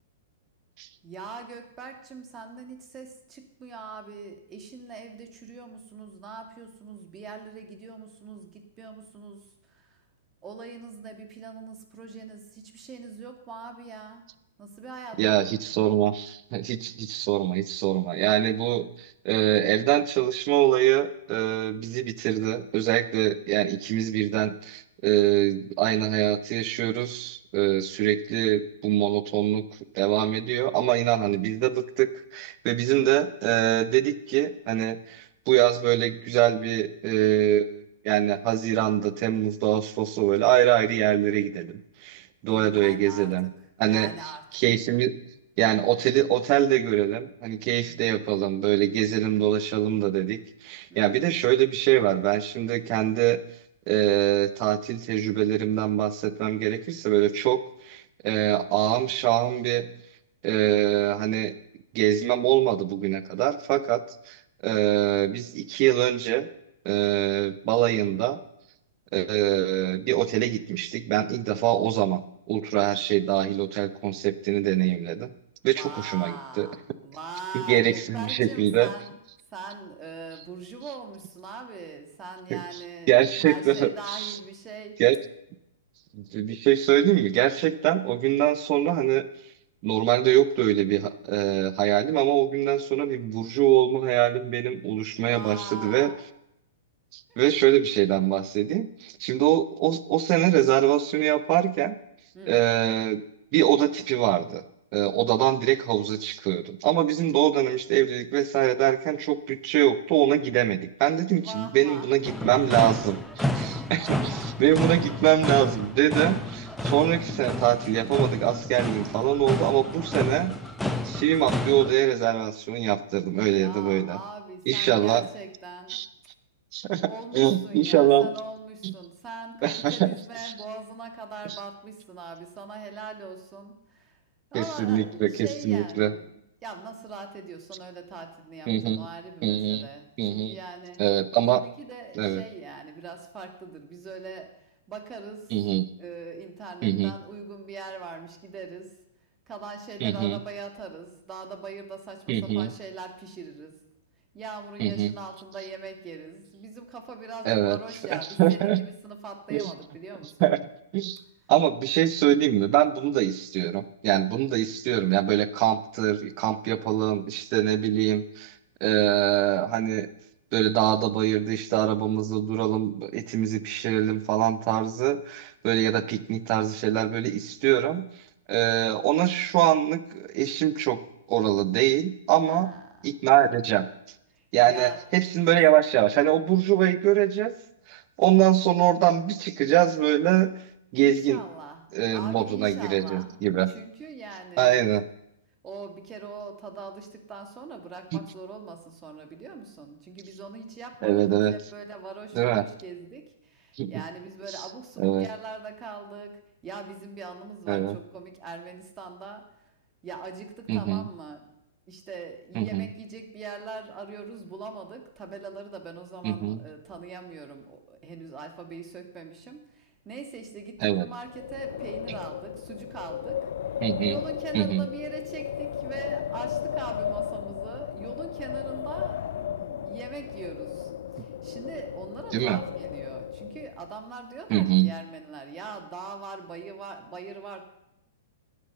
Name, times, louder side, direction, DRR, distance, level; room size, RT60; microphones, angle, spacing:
voice 1, 1.0-10.0 10.4-14.2 14.6-15.5 42.5-43.3 43.8-44.4 47.8-48.1 50.9-51.3 75.8-79.2 79.5-85.0 95.2-96.2 97.3-97.4 102.3-102.6 111.4-112.1 113.2-113.7 114.7-115.3 123.6-126.0 127.0-134.2 134.5-136.3 136.6-141.0 141.4-144.5 144.9-145.5 146.0-148.9 149.5-153.8 154.3-160.5 182.4-182.8 184.4-185.0 186.1-186.2 190.9-191.8 192.1-193.3 193.6-194.9 195.6-209.5 210.0-211.5 211.9-223.5 224.0-237.6, right 5 dB, 25° right, 4 dB, 2.0 m, -41 dB
voice 2, 15.2-29.6 29.9-43.5 43.8-44.1 44.5-45.1 45.6-53.4 53.9-59.9 60.4-61.5 61.9-66.5 66.8-68.4 69.1-75.3 75.6-76.7 77.5-78.9 82.5-82.6 83.1-84.4 85.0-85.2 86.1-89.3 89.8-96.1 97.1-101.9 102.5-103.2 103.5-104.6 104.9-120.6 121.0-124.2 124.7-125.3 125.9-126.1 126.7-128.3 128.8-128.9 129.6-130.1 130.4-130.5 131.5-131.6 134.5-136.1 138.7-139.1 139.4-139.9 140.2-140.6 141.0-141.6 142.2-142.4 145.5-145.9 146.8-147.1 150.0-150.4 152.3-152.7 154.8-155.1 157.4-157.8 158.1-158.8 159.5-159.7 160.4-160.6 160.9-161.2 161.5-168.5 168.8-170.1 170.5-178.1 178.5-181.0 181.3-182.7 183.0-183.9 184.5-187.5 187.9-190.5 190.9-191.4 191.9-193.7 194.6-195.0 198.1-198.2 201.0-201.5 202.3-202.6 203.8-204.0 204.5-204.6 205.0-205.3 207.7-208.0 210.7-211.0 212.5-212.9 216.2-216.6 220.8-221.1 223.8-224.2 224.5-224.9 232.3-232.6 234.5-234.9, right 14 dB, 40° right, 14 dB, 0.7 m, -23 dB
sound 1, 112.2-121.9, left 1 dB, ahead, 0.7 m, -30 dB
Wind, 221.3-233.9, left 10 dB, 70° left, 0.3 m, -34 dB
10.5 x 8.4 x 6.8 m, 0.80 s
hypercardioid pair, 130°, 0 cm